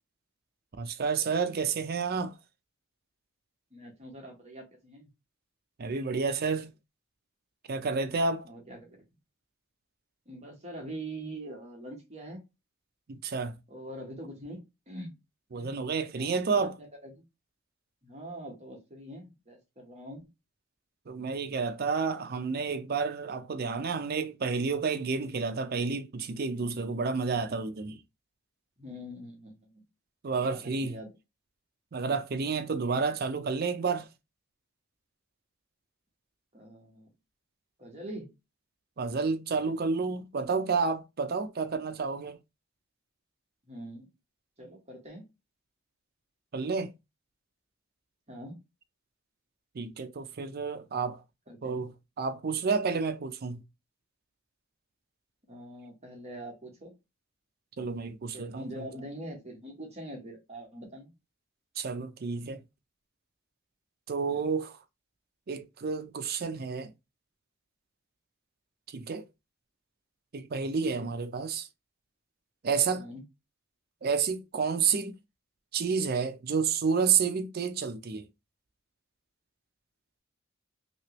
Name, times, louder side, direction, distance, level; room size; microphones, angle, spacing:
voice 1, 0.8-2.4 5.8-6.7 7.7-8.5 13.1-13.6 15.5-16.8 21.1-28.0 30.2-31.0 31.9-34.1 39.0-42.4 46.5-46.9 49.7-51.2 51.6-53.6 57.8-58.7 61.8-62.6 64.1-64.8 65.5-66.9 68.9-69.2 70.3-71.7 72.6-73.1 74.0-75.1 75.7-78.3, right 5 dB, 50° right, 0.5 m, -30 dB
voice 2, 3.7-5.1 8.4-9.0 10.3-12.4 13.7-15.1 15.5-15.7 16.2-17.2 18.0-20.3 28.8-29.8 30.4-31.1 36.5-37.1 37.8-38.3 43.7-44.1 44.6-45.3 48.3-48.6 51.5-51.8 55.5-56.9 58.3-61.1 64.3-64.5 70.8-71.1 73.0-73.2, right 1 dB, 35° right, 1.2 m, -44 dB
3.1 x 2.9 x 2.9 m
head